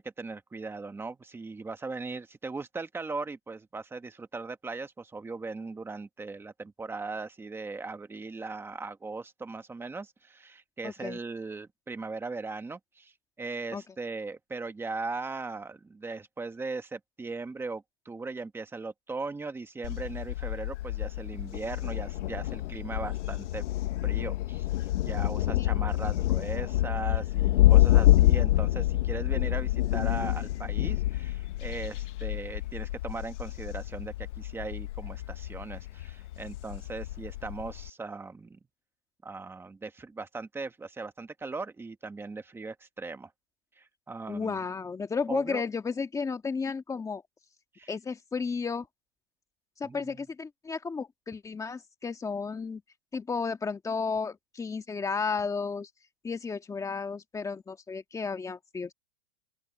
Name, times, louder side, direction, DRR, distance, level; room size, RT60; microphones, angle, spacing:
voice 1, 0.0-13.1 13.4-23.6 24.0-38.6 39.2-43.3 43.8-44.6 45.3-45.6 47.7-47.9 49.8-50.2, right 3 dB, 5° right, 1.2 m, -39 dB
voice 2, 10.8-11.2 13.7-13.8 25.4-25.7 27.9-28.2 44.3-47.2 47.9-48.9 49.8-52.8 53.1-55.9 56.2-58.9, left 5 dB, 10° left, 1.6 m, -33 dB
Thunder, 19.8-37.9, left 15 dB, 75° left, 1.0 m, -27 dB
open air
supercardioid pair, 160°, 35 cm